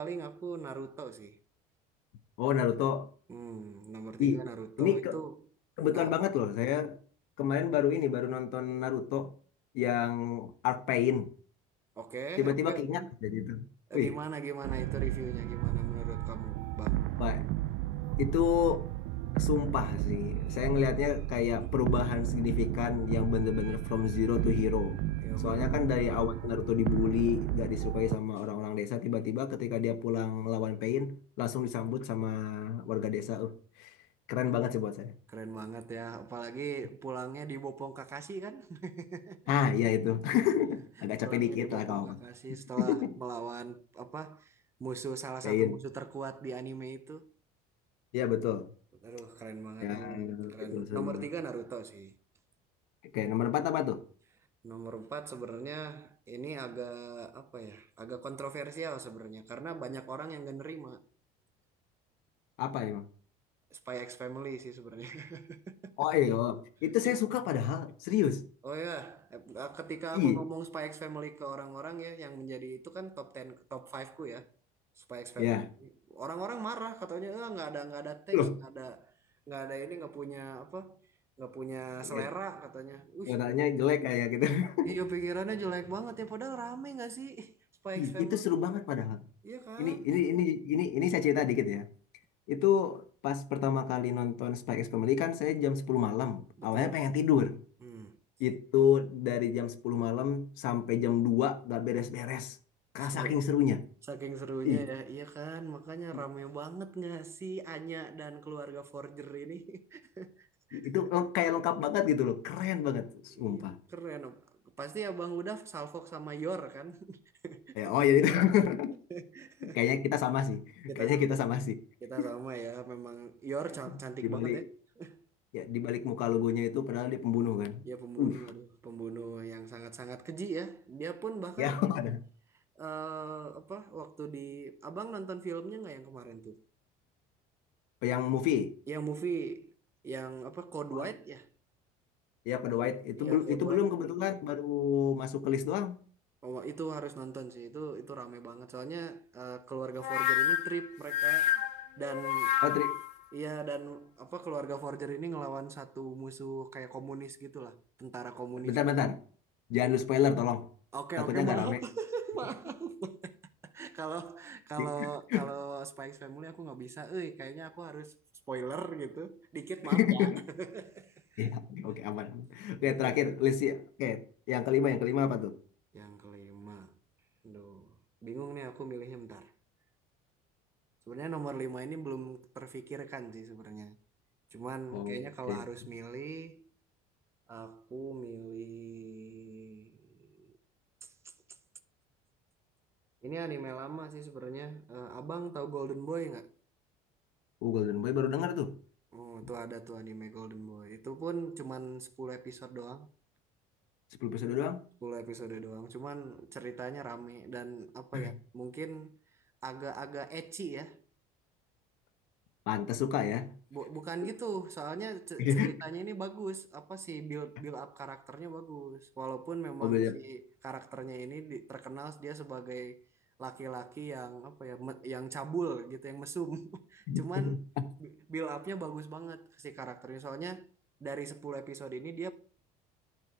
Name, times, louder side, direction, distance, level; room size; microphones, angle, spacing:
voice 1, 0.0-1.4 3.3-5.3 5.8-6.3 12.0-13.1 13.9-17.0 25.2-25.9 35.3-39.5 40.7-40.8 41.2-47.3 49.0-52.2 54.6-61.0 63.7-66.0 67.0-67.2 68.6-74.5 75.0-79.1 79.5-81.0 81.4-83.4 84.8-87.5 87.8-88.6 89.4-90.1 96.6-97.0 97.8-98.2 103.0-103.4 104.1-110.9 113.4-114.5 114.8-118.0 119.1-119.9 120.9-121.4 122.0-124.6 125.0-125.2 127.8-131.8 132.8-136.6 138.9-139.7 140.0-141.5 143.2-143.8 146.4-151.5 152.0-152.6 153.3-158.9 160.9-163.4 163.6-168.1 168.5-171.5 172.0-172.1 172.6-173.4 175.9-176.9 177.4-179.5 181.1-184.0 184.5-186.7 187.5-190.6 191.0-191.3 193.2-196.5 199.1-203.1 205.0-209.2 209.6-211.0 213.7-223.0 223.4-227.6 228.0-230.7 231.0-232.3, right 5 dB, 15° right, 0.6 m, -41 dB
voice 2, 2.4-3.1 4.2-4.3 4.8-5.2 5.8-7.0 7.4-9.3 9.7-11.3 12.4-13.7 13.9-14.1 17.2-17.5 18.2-18.8 19.3-25.0 25.4-33.5 33.8-33.9 34.3-35.1 39.5-42.2 42.8-43.2 45.4-45.8 48.1-48.7 49.8-51.2 53.1-54.0 62.6-63.1 66.0-68.4 70.1-70.4 75.4-75.7 78.3-78.5 82.1-82.3 83.3-85.0 88.0-89.2 89.8-91.9 92.5-97.6 98.4-102.6 102.9-103.8 104.6-104.8 110.7-113.8 117.8-118.9 119.6-121.7 122.2-122.3 124.2-124.6 125.5-127.8 128.2-128.4 131.6-132.2 138.0-138.7 140.9-141.1 142.5-146.0 152.6-152.9 158.6-159.2 159.7-160.7 161.2-161.8 164.8-165.5 169.9-170.4 171.4-174.2 174.5-175.6 184.9-185.2 185.5-185.7 197.6-198.7 204.2-204.8 208.1-208.3 212.7-213.5 215.4-215.7 219.8-220.2 227.1-227.6, left 10 dB, 70° left, 1.0 m, -30 dB
sound 1, 14.6-28.2, right 17 dB, 65° right, 0.4 m, -33 dB
sound 2, 150.0-153.1, left 12 dB, 50° left, 0.5 m, -29 dB
11.0 x 4.5 x 4.6 m
cardioid pair, 170°, 16 cm